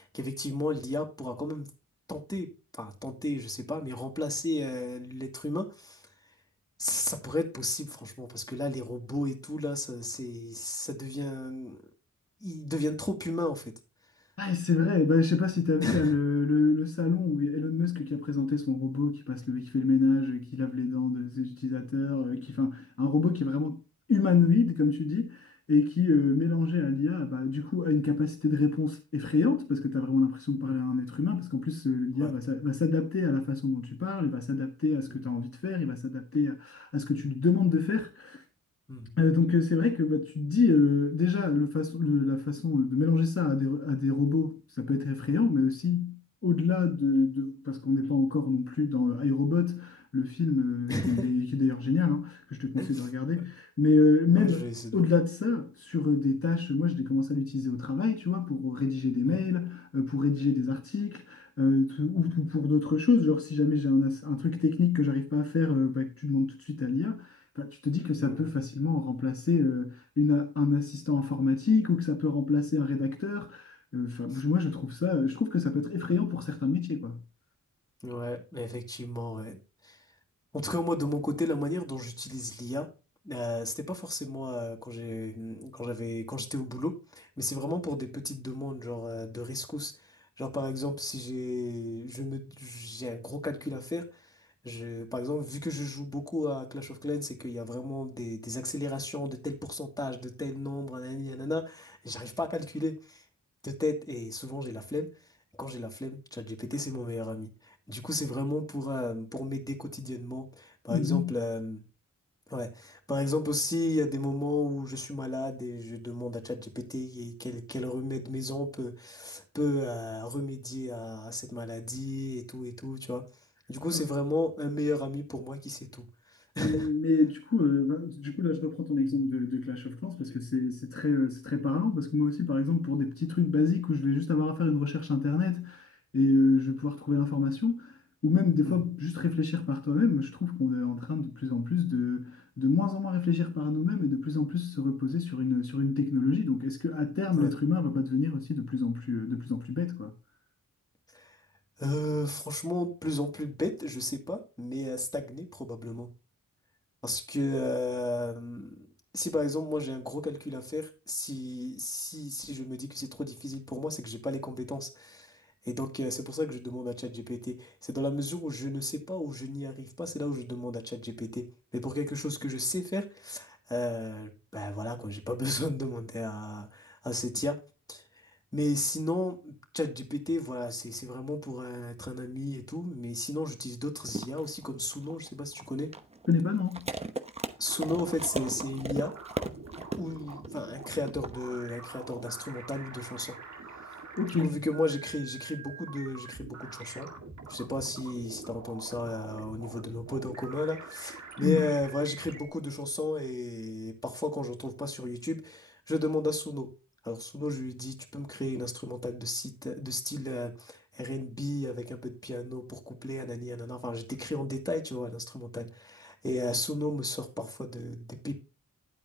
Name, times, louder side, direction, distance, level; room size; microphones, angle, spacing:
voice 1, 0.0-1.7 2.1-6.0 6.8-11.8 12.4-13.7 15.8-16.1 30.6-30.7 32.2-32.3 35.1-35.2 38.9-39.2 50.9-51.3 52.8-53.1 53.4-53.5 54.4-55.1 59.3-59.5 62.2-62.4 68.2-68.5 74.3-74.4 78.0-80.0 80.5-82.9 83.2-94.3 94.6-103.2 103.6-105.1 105.6-111.8 112.5-123.2 123.7-126.9 138.6-138.8 147.4-147.5 151.1-151.4 151.8-156.1 157.0-158.9 159.1-171.4 171.7-177.6 177.9-185.9 187.6-189.1 190.0-193.4 193.7-193.9 194.4-197.1 197.5-206.7 207.0-218.3, left 1 dB, 10° left, 2.4 m, -34 dB
voice 2, 14.4-23.8 24.1-38.4 39.2-77.2 110.9-111.3 126.6-135.9 136.1-137.9 138.2-150.1 186.3-186.9 194.2-194.6 201.4-201.7, left 4 dB, 40° left, 1.6 m, -27 dB
sound 1, 184.1-192.4, right 2 dB, 20° right, 1.0 m, -37 dB
sound 2, 187.6-202.5, right 4 dB, 60° right, 2.0 m, -45 dB
11.5 x 8.4 x 2.9 m
wide cardioid pair, 130°, 33 cm